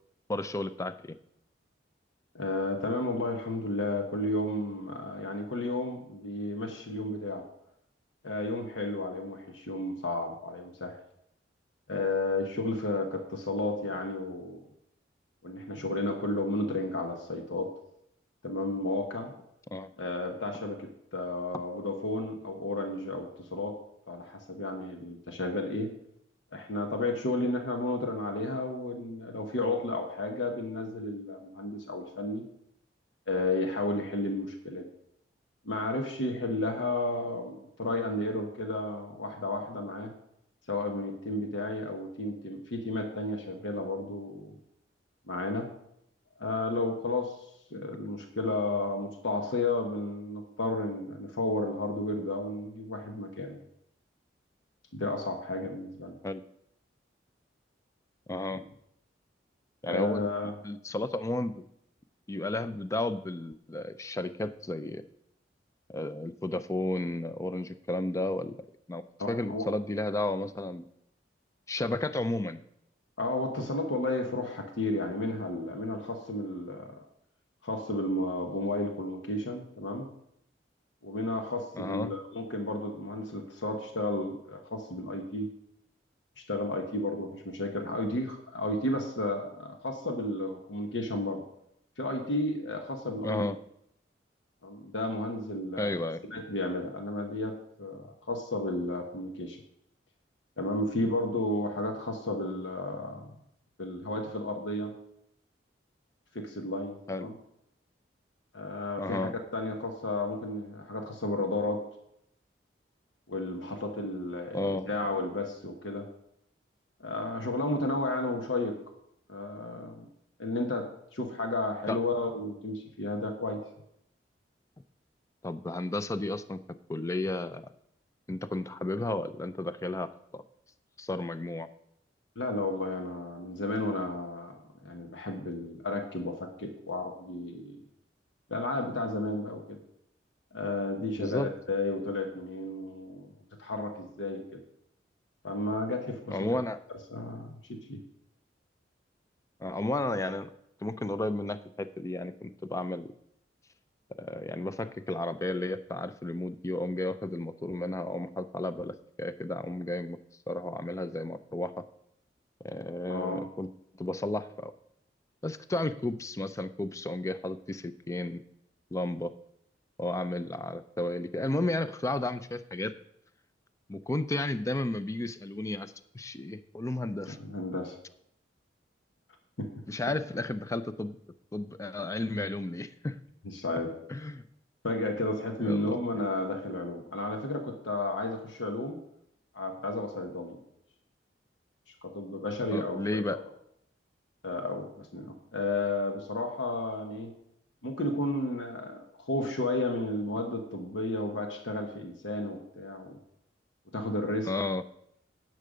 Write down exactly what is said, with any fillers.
اخبار الشغل بتاعك ايه؟ آه، تمام والله الحمد لله. كل يوم آه يعني كل يوم بيمشي اليوم بتاعه. آه يوم حلو على يوم وحش، يوم صعب على يوم سهل. آه الشغل في كاتصالات يعني و... وإن إحنا شغلنا كله مونيتورنج على السيطات، تمام، المواقع اه. آه بتاع شبكة آه فودافون أو أورنج أو اتصالات على حسب يعني أنت شغال إيه. إحنا طبيعة شغلي إن إحنا مونيتورنج عليها، ولو في عطلة أو حاجة بننزل المهندس أو الفني آه، يحاول يحل المشكلة دي. ما عرفش يحلها تراي اند ايرور كده، واحدة واحدة معاه، سواء من التيم بتاعي أو تيم, تيم في تيمات تانية شغالة برضو معانا. آه لو خلاص المشكلة مستعصية بنضطر نفور الهاردوير ده ونجيب واحد مكانه. دي أصعب حاجة بالنسبة لنا. حلو. اه، يعني هو آه الاتصالات عموما بيبقى لها دعوة بالشركات زي آه، الفودافون، اورنج، الكلام ده، ولا انا كنت فاكر هو الاتصالات دي لها دعوة مثلا الشبكات عموما. هو اتصالات والله فروعها كتير، يعني منها ال- منها الخاص بال خاص بالموبايل كوميونيكيشن، تمام، ومنها خاص اها. بال ممكن برضو مهندس الاتصالات يشتغل خاص بالاي تي، يشتغل اي تي برضه مش مشاكل. اي تي اي تي بس خاصه بالكوميونيكيشن برضه. في اي تي خاصه بالاونلاين، اها. ده مهندس ايوه ايوه. الحاسبات بيعملها، انما ديت خاصه بالكوميونيكيشن. تمام. في برضه حاجات خاصه بال بالهواتف الارضيه، فيكسد لاين، حلو. تمام. آه، في اها. حاجات تانية خاصة، ممكن حاجات خاصة بالرادارات والمحطات ال- اه. الإذاعة والبث وكده. آه، شغلها متنوع يعني وشيق. آه، إن أنت تشوف حاجة طب حلوة وتمشي فيها ده كويس. طب هندسة دي اصلا كانت كلية انت كنت حاببها، ولا انت داخلها اختصار مجموع؟ لا لا والله، أنا من زمان وأنا يعني بحب ال- أركب وأفكك وأعرف دي الألعاب بتاع زمان بقى وكده. آه، دي شغالة بالظبط. إزاي وطلعت منين وبتتحرك إزاي كده. فلما جات لي فرصة في عموما الهندسة مشيت فيها. عموما يعني كنت ممكن قريب منك في الحتة دي، يعني كنت بعمل آه، يعني بفكك العربية اللي هي بتاع، عارف الريموت دي، وأقوم جاي واخد الموتور منها، وأقوم حاطط عليها بلاستيكية كده، أقوم جاي مكسرها وعاملها زي مروحة. آه، اه كنت بصلح في بس كنت بعمل كوبس مثلا، كوبس أقوم جاي حاطط فيه سلكين، لمبة، وأعمل على التوالي كده. المهم يعني كنت بقعد أعمل شوية حاجات، وكنت يعني دايما ما بيجوا يسألوني عايز تخش إيه، أقول لهم هندسة. هندسة. مش عارف في الآخر دخلت طب. طب آه، علم علوم ليه؟ مش عارف، فجأة كده صحيت من يلا. النوم أنا داخل علوم. أنا على فكرة كنت عايز أخش علوم، كنت عايز أبقى صيدلي، مش كطب بشري آه، أو ليه بقى؟ أو أسنان. أه بصراحة يعني ممكن يكون آه، خوف شوية من المواد الطبية، وبقى تشتغل في إنسان وبتاع وتاخد الريسك. اه.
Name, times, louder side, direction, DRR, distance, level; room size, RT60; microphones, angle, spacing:
voice 1, 0.3-1.1 19.7-19.9 56.2-56.4 58.3-58.6 59.8-60.3 60.6-61.6 62.3-65.0 65.9-68.6 68.9-70.9 71.7-72.6 81.8-82.2 93.2-93.6 95.8-96.2 107.1-107.3 109.0-109.3 114.5-114.9 121.9-122.0 125.4-126.6 126.9-127.7 128.3-130.4 131.0-131.7 141.2-141.5 146.3-146.8 149.6-150.5 150.8-153.1 154.2-160.2 160.5-161.8 162.6-163.7 164.0-164.7 165.4-168.4 168.9-169.3 170.0-172.9 173.9-177.4 179.9-181.2 181.5-183.2 184.1-184.4 185.6-186.0 192.7-193.4 204.5-204.8, left 2 dB, 15° left, 12 dB, 0.4 m, -33 dB
voice 2, 2.3-7.4 8.2-11.0 11.9-14.6 15.4-17.7 18.4-19.3 20.0-23.8 24.1-25.9 26.5-32.4 33.3-34.8 35.6-40.1 40.7-44.6 45.3-45.7 46.4-47.3 47.7-53.6 54.9-56.2 59.8-60.5 69.2-69.6 73.2-77.0 77.6-80.1 81.0-85.5 86.5-91.4 92.0-93.5 94.6-95.9 96.3-99.6 100.6-103.3 103.8-104.9 106.3-107.3 108.5-111.8 113.3-116.1 117.0-118.8 119.3-120.0 120.4-123.6 132.4-134.6 134.8-137.8 138.5-139.8 140.5-143.3 143.6-144.6 145.4-146.4 147.1-148.0 163.1-163.4 177.3-178.0 179.6-179.7 183.4-183.9 184.8-189.0 189.5-190.6 192.0-193.4 194.4-197.3 197.8-203.2 203.9-204.5, left 2 dB, 90° left, 4 dB, 1.1 m, -32 dB
10.5 x 6.6 x 5.0 m, 0.76 s
head